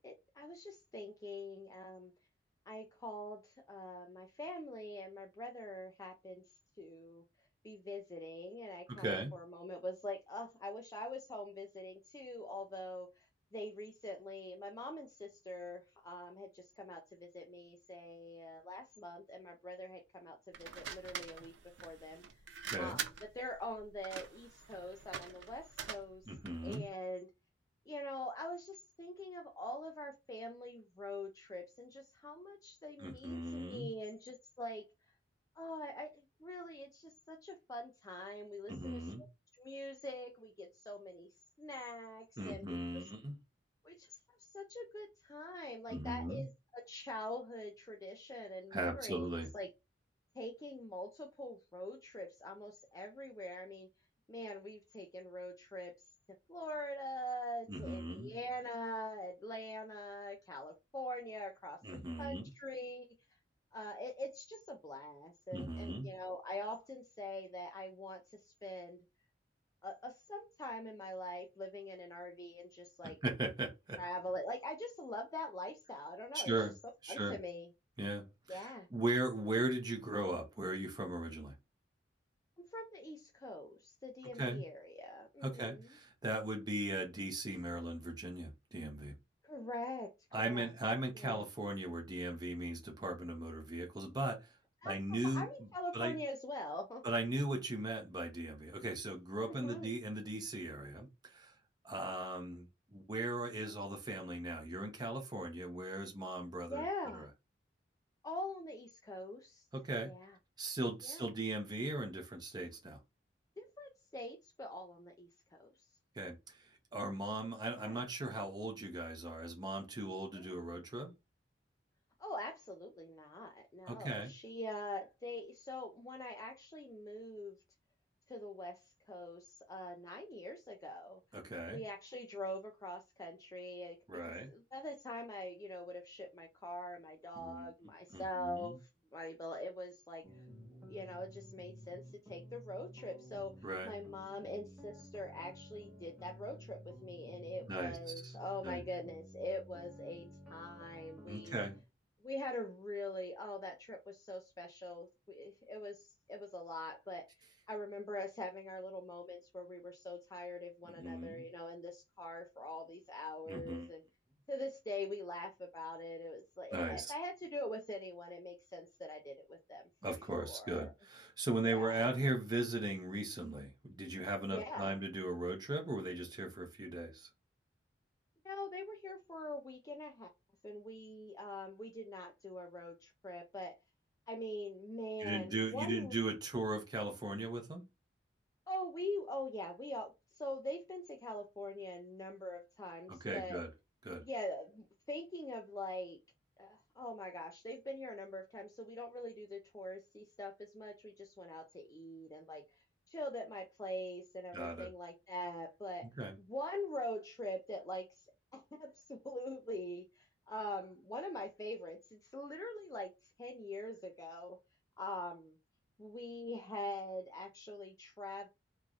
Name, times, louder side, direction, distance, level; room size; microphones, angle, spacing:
voice 1, 0.0-2.1 2.7-6.4 6.8-7.2 7.6-13.3 13.5-22.2 22.8-26.2 26.6-27.3 27.9-34.9 35.6-39.1 39.6-41.3 41.6-43.1 43.8-49.3 49.5-49.7 50.3-53.9 54.3-56.0 56.5-61.8 62.2-63.1 63.7-68.2 68.6-69.0 69.8-73.2 74.0-76.5 77.1-77.7 78.5-78.9 82.7-85.9 89.4-90.7 91.1-91.4 94.8-95.0 95.2-97.1 99.6-99.9 106.7-107.3 108.2-109.6 110.0-110.4 111.0-111.2 113.6-115.7 117.8-118.0 120.3-120.6 122.2-127.6 128.3-131.2 131.7-140.3 140.9-151.6 152.2-157.3 157.7-164.0 164.5-170.9 171.6-172.1 174.5-175.0 178.4-180.3 180.6-183.7 184.3-186.2 188.7-193.6 194.2-196.2 196.6-202.7 203.1-206.1 206.5-208.1 208.5-213.1 213.4-214.6 215.0-215.6 216.0-218.5, left 1 dB, 20° left, 0.4 m, -44 dB
voice 2, 8.9-9.3 22.7-23.0 26.3-26.9 33.0-33.9 38.7-39.2 42.4-43.4 45.9-46.5 48.7-49.5 57.7-58.3 61.8-62.4 65.5-66.1 73.0-74.0 76.4-76.7 77.0-77.4 78.0-81.5 84.4-84.6 85.4-89.1 90.3-94.5 94.8-95.7 95.9-96.2 97.0-101.5 101.8-107.3 109.7-110.1 110.6-113.0 116.1-121.1 123.8-124.3 131.3-131.8 134.1-134.5 137.4-137.7 138.1-138.8 143.6-143.9 147.7-148.0 148.2-148.4 148.6-148.8 151.3-151.7 161.0-161.4 163.5-163.9 166.7-167.1 170.0-177.3 185.2-187.8 193.1-193.7 194.0-194.2 204.5-204.9 206.2-206.3, right 2 dB, 25° right, 0.7 m, -39 dB
sound 1, 20.5-26.9, right 7 dB, 80° right, 0.4 m, -46 dB
sound 2, 140.2-151.8, equal, 5° right, 1.1 m, -54 dB
3.1 x 2.5 x 2.3 m
head